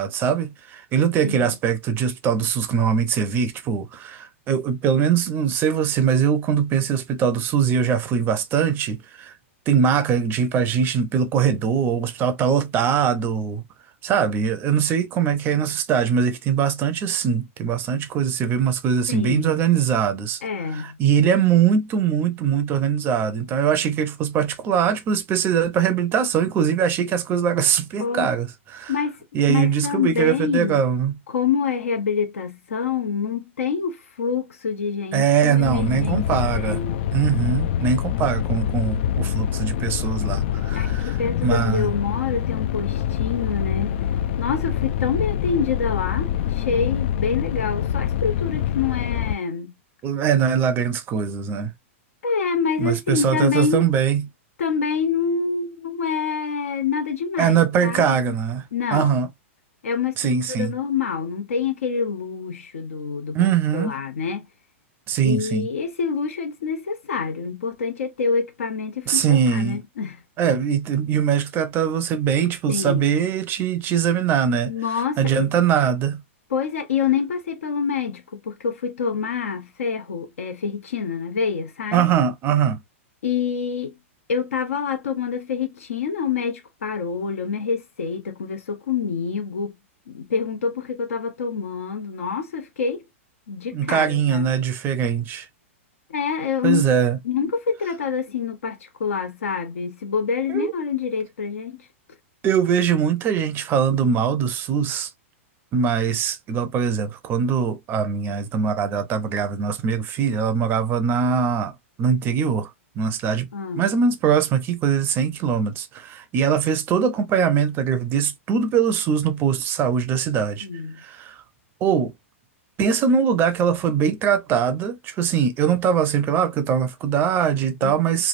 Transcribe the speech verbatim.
sabe? Ele não tem aquele aspecto de hospital do SUS que normalmente você vê, que, tipo, eu, eu, pelo menos, não sei você, mas eu, quando penso em hospital do SUS, e eu já fui bastante, tem maca de ir pra gente pelo corredor, o hospital tá lotado, sabe? Eu eu não sei como é que é aí na sua cidade, mas aqui tem bastante assim, tem bastante coisa, você vê umas coisas assim bem Sim. desorganizadas. É. E ele é muito, muito, muito organizado. Então eu achei que ele fosse particular, tipo, especializado para reabilitação. Inclusive, eu achei que as coisas lá eram super Foi. caras. Mas, E aí eu mas descobri que era também, federal, né? como é reabilitação, não tem o fluxo de gente É, não, nem também, né? compara. Uhum, nem compara com, com o fluxo de pessoas lá. Aqui perto de onde eu Mas, moro tem um postinho, né? Nossa, eu fui tão bem atendida lá, achei bem legal. Só a estrutura que não é. é, não é lá grandes coisas, né? É, mas Mas o assim, pessoal trata também, também. também não, não é nada É, não demais, é sabe? precário, né? Não, Aham, é uma sim, estrutura sim. normal, não tem aquele luxo do, do Uhum, particular, né? sim, sim. E esse luxo é desnecessário. O importante é ter o equipamento e funcionar, né? Sim. É, e, te- e o médico trata você bem, tipo, Sim. saber te, te examinar, né? Não Nossa, adianta nada. pois é, e eu nem passei pelo médico, porque eu fui tomar ferro, é, ferritina na veia, sabe? Aham, aham. E eu tava lá tomando a ferritina, o médico parou, olhou minha receita, conversou comigo, perguntou por que que eu tava tomando. Nossa, eu fiquei de Um cara, carinho, sabe? né? Diferente. É, eu Pois nu- é. nunca fui tratada assim no particular, sabe? Se bobear, eles nem olham direito pra gente. Eu vejo muita gente falando mal do SUS, mas, igual, por exemplo, quando a minha ex-namorada ela tava grávida do nosso primeiro filho, ela morava na, no interior, numa cidade Ah, mais ou menos próxima aqui, coisa de cem quilômetros. E ela fez todo o acompanhamento da gravidez, tudo pelo SUS no posto de saúde da cidade. hum, Ou, pensa num lugar que ela foi bem tratada, tipo assim, eu não tava sempre lá porque eu tava na faculdade e tal, uhum, mas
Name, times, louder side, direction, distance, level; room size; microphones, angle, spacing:
voice 1, 0.0-9.3 9.7-13.6 14.0-20.4 20.7-28.5 28.7-29.0 29.3-31.1 35.1-36.8 37.1-41.2 41.4-41.9 50.0-51.7 52.8-54.2 57.4-58.6 58.9-59.3 60.2-60.7 63.3-63.9 65.1-65.7 69.1-69.8 70.4-74.7 75.2-76.2 81.9-82.8 93.7-95.5 96.6-97.2 100.5-100.7 102.4-105.1 105.7-112.7 113.0-113.5 113.7-120.7 121.0-121.4 121.8-122.1 122.8-128.3, right 7 dB, 30° right, 0.6 m, -22 dB
voice 2, 1.2-1.5 19.1-19.6 20.4-21.0 28.0-28.3 28.9-30.8 31.3-37.1 40.7-43.9 44.4-49.7 52.2-53.9 54.6-58.4 58.7-59.2 59.8-64.5 65.2-70.2 72.7-73.1 74.7-75.5 76.5-82.1 83.2-84.0 84.3-89.7 90.1-93.0 93.5-94.5 96.1-96.8 97.2-101.8 113.5-113.9 120.6-121.0 127.8-128.2, left 6 dB, 80° left, 1.0 m, -26 dB
sound 1, 35.6-49.3, left 10 dB, 60° left, 0.3 m, -25 dB
3.2 x 2.2 x 2.5 m
hypercardioid pair, 125°, 7 cm